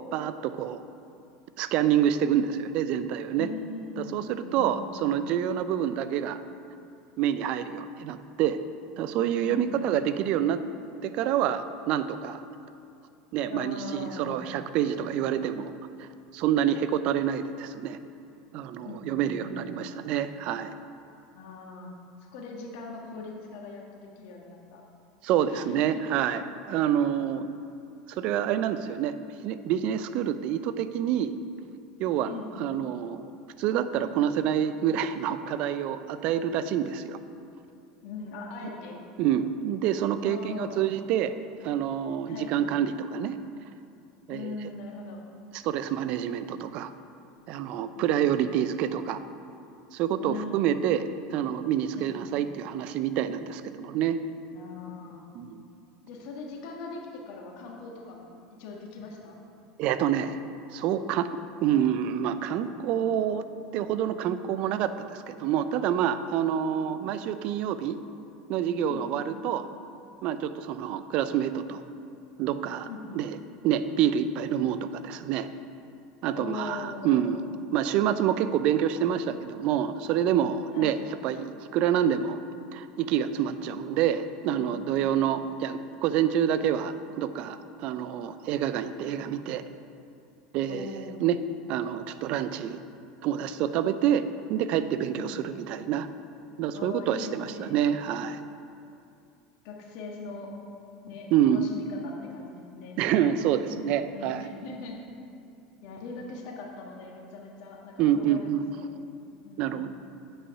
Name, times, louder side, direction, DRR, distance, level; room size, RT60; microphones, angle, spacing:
voice 1, 0.1-0.8 1.6-3.5 4.0-6.4 7.2-8.6 9.0-10.6 11.0-12.4 13.3-15.7 16.0-16.1 16.3-18.0 18.5-20.7 25.2-27.5 28.1-29.2 29.4-31.3 32.0-32.3 32.6-33.3 33.6-37.2 39.2-41.3 41.6-43.4 44.3-44.6 45.5-46.9 47.5-49.2 49.9-51.0 51.3-54.2 55.3-55.6 59.8-60.4 60.7-61.3 61.6-63.5 63.7-68.0 68.5-69.7 70.2-71.8 72.4-72.9 73.2-73.4 73.6-75.5 76.2-81.0 81.2-82.4 82.7-89.6 90.5-90.9 91.2-91.4 91.7-92.8 93.2-94.2 94.5-96.1 96.6-98.4 101.3-101.7 103.0-104.4 108.0-108.6 109.6-109.9, right 9 dB, 60° right, 12 dB, 0.4 m, -27 dB
voice 2, 3.4-5.3 9.5-9.9 13.5-14.4 15.0-15.1 18.8-19.6 21.3-21.9 22.3-24.8 25.5-26.0 32.2-32.8 38.0-39.0 40.2-40.9 42.3-42.5 44.3-45.2 47.7-48.3 50.2-50.9 51.9-52.4 54.5-55.2 56.0-59.4 61.6-61.8 68.9-69.3 72.9-73.2 76.3-77.2 80.7-80.9 84.5-85.4 90.7-91.4 95.1-95.6 96.7-97.8 99.6-100.6 101.0-103.0 103.7-103.8 104.1-104.9 105.8-108.9 109.4-109.9, left 4 dB, 65° left, 0 dB, 1.6 m, -41 dB
8.2 x 5.6 x 5.5 m, 2.7 s
hypercardioid pair, 90°, 2 cm